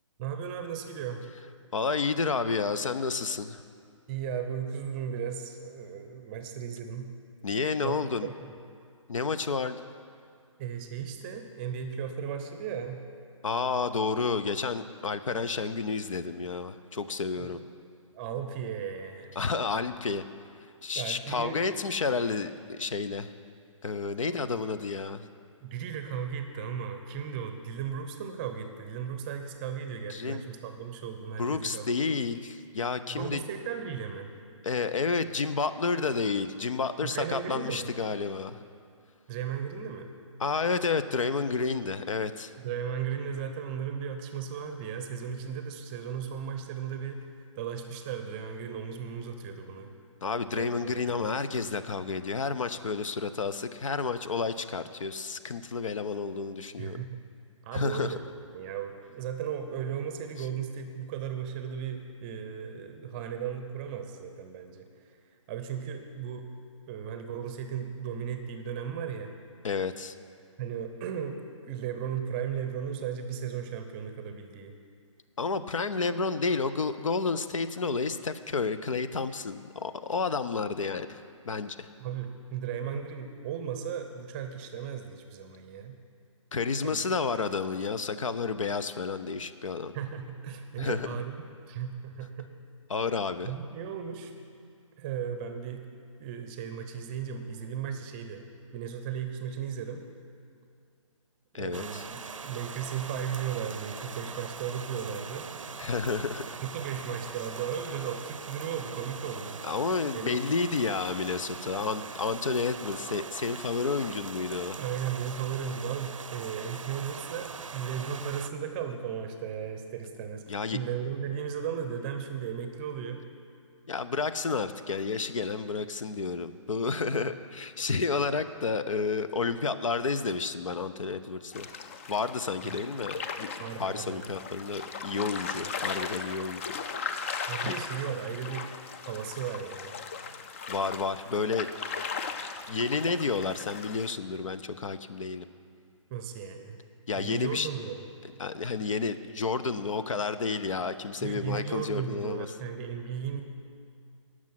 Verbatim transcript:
Ne yapıyorsun abi, nasıl gidiyor? Valla iyidir abi ya. Sen nasılsın? İyi abi, uykusuzum biraz. Ee, Maçları izledim. Niye? Ne oldu? Playoff'ları. Ne maçı vardı? Ee, şey işte N B A playoff'ları başladı ya. Aa doğru. Geçen Alperen Şengün'ü izledim ya. Çok seviyorum. Alpiye. Alpi. Ş- kavga Alpiye etmiş herhalde şeyle. Ee, neydi adamın adı ya? biriyle kavga etti ama kimdi o? Dylan Brooks'la mı kavga etti? Dylan Brooks, herkes kavga ediyor gerçi. Ben Rin- şimdi sallamış oldum. Herkesle Brooks kavga ediyor. değil. Ya Golden kimdi? State'ten biriyle mi? Ee, evet, Jim Butler da değil. Jim Butler Draymond Green'le mi? sakatlanmıştı galiba. Draymond Green'le mi? Aa evet evet, Draymond Green'di. Evet. Draymond Green'le zaten onların bir atışması vardı ya. Sezon içinde de sezonun son maçlarında bir dalaşmışlardı. Draymond Green omuz mumuz atıyordu bunu. Abi Draymond Green ama herkesle kavga ediyor. Her maç böyle suratı asık. Her maç olay çıkartıyor. Sıkıntılı bir eleman olduğunu düşünüyorum. Abi o ya zaten o öyle olmasaydı Golden State bu kadar başarılı bir e, hanedanlık kuramaz zaten bence. Abi çünkü bu e, hani Golden State'in domine ettiği bir dönem var ya. Evet. Hani o LeBron'un prime LeBron'un sadece bir sezon şampiyonluk alabildiği. Ama Prime LeBron değil. O Go- Golden State'in olayı Steph Curry, Klay Thompson. O, o adamlardı yani. Bence. Abi Draymond Green olmasa bu çark işlemezdi hiçbir zaman ya. Hani Karizması da var adamın ya. Sakalları beyaz falan, değişik bir adam. evet abi. Ağır abi. Ne olmuş? Ee, ben bir e, şey maçı izleyince izlediğim maç şeydi. Minnesota Lakers maçını izledim. Ee, Evet. Lakers'ın five diyorlardı. Lakers beş maçta alıp diyorlardı. Minnesota beş maçta aldı. Ama biraz absürt bir durum oldu. Komik oldu. Ama Böyle belliydi ya Minnesota. An- Anthony Edwards se- senin favori oyuncun muydu o? aynen benim favorim abi. Ee, Anthony Edwards'la LeBron arasında kaldık o maçta ya, ister istemez. Ya Şimdi y- LeBron dediğimiz adam da dedem şimdi emekli oluyor. Ya bıraksın artık, yani yaşı gelen bıraksın diyorum. Bu şey olarak da e, olimpiyatlarda izlemiştim ben Anthony Edwards'ı. Vardı sanki, değil mi? Vardı Paris vardı. olimpiyatlarında iyi oyuncu. Harbiden iyi oyuncu. Bir de şeyi var, ayrı bir havası var yani. Var var. Böyle yeni ne diyorlar, sen biliyorsundur, ben çok hakim değilim. Nasıl yani? Ya Yeni yeni bir Jordan şey. diyorum. Yani hani yeni Jordan mı, o kadar değil ya. Kimse bir Yeni Michael Jordan Jordan diyorlar olamaz. kanka. N B A'in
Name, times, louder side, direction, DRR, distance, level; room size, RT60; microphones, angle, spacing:
voice 1, 0.2-1.2 4.1-7.1 7.8-8.5 10.6-13.0 17.4-17.5 18.1-19.3 20.9-21.6 25.6-31.9 33.1-34.3 37.0-37.9 39.3-40.1 42.6-47.3 47.6-49.9 50.5-51.2 56.8-57.2 57.6-58.2 58.5-64.9 65.5-66.5 66.9-69.3 70.6-74.7 82.0-86.0 86.8-87.0 89.9-91.3 91.7-92.5 93.4-94.3 95.0-95.9 96.2-98.4 98.7-100.0 101.5-105.5 106.6-109.6 110.1-110.4 114.8-123.2 127.2-127.3 132.6-132.8 133.6-134.3 137.5-139.9 146.1-146.8 147.1-148.1 151.2-153.4, right 8 dB, 20° right, 7 dB, 0.7 m, -36 dB
voice 2, 1.7-3.6 7.4-8.3 9.1-9.8 13.4-17.6 19.4-20.2 20.8-23.3 23.8-25.2 30.1-30.4 31.4-33.4 34.6-38.6 40.4-42.5 50.2-57.0 57.7-58.1 69.6-70.2 75.4-81.9 86.5-89.9 90.8-91.1 92.9-93.5 101.5-102.0 105.8-106.4 109.6-114.8 120.5-120.8 123.9-131.7 132.1-133.5 133.8-136.8 137.7-137.8 140.7-141.7 142.7-145.4 147.1-147.7 148.4-152.5, left 4 dB, 70° left, 12 dB, 0.6 m, -30 dB
sound 1, 101.7-118.5, right 6 dB, 70° right, 0.6 m, -42 dB
sound 2, 131.5-144.1, left 5 dB, 25° left, 0.4 m, -38 dB
17.5 x 6.3 x 5.8 m, 2.3 s
figure-of-eight pair, 150°, 17 cm